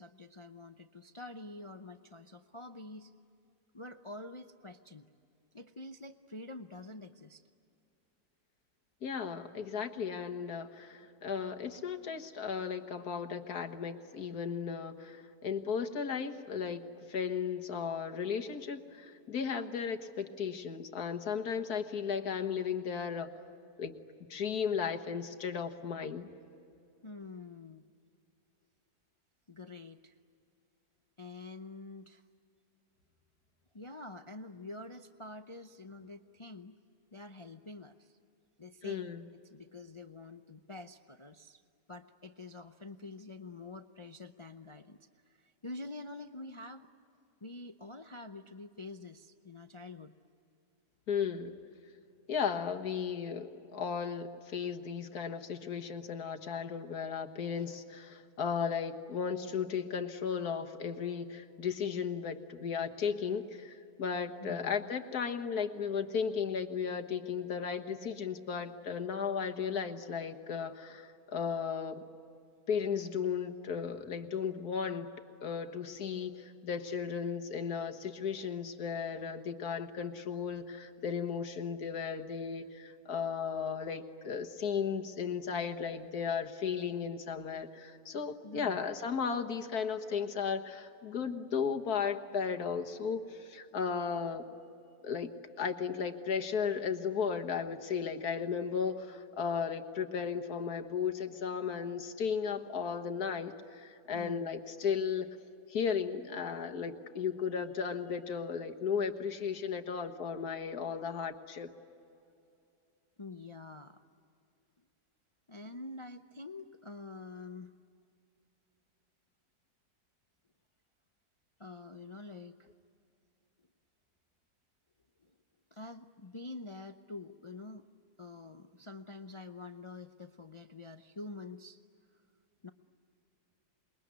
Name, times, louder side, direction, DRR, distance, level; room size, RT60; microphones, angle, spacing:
voice 1, 0.0-3.1 3.7-5.1 5.5-7.4 27.0-27.9 29.5-30.2 31.2-32.2 33.7-36.8 37.1-38.1 38.6-39.2 39.4-41.6 41.9-45.0 45.3-46.9 47.4-50.1 64.4-64.9 88.4-88.8 104.1-104.5 113.2-114.0 115.5-117.7 121.6-122.7 125.2-125.3 125.7-127.9 128.2-131.8 132.6-132.7, left 2 dB, 50° left, 7 dB, 0.3 m, -47 dB
voice 2, 9.0-16.8 17.1-23.3 23.8-26.3 38.8-39.2 51.1-51.6 52.3-72.0 72.7-75.1 75.4-94.4 95.0-95.3 95.6-105.3 105.7-111.7, left 6 dB, 65° left, 5 dB, 1.9 m, -35 dB
28.0 x 22.5 x 9.6 m, 2.6 s
omnidirectional pair, 1.8 m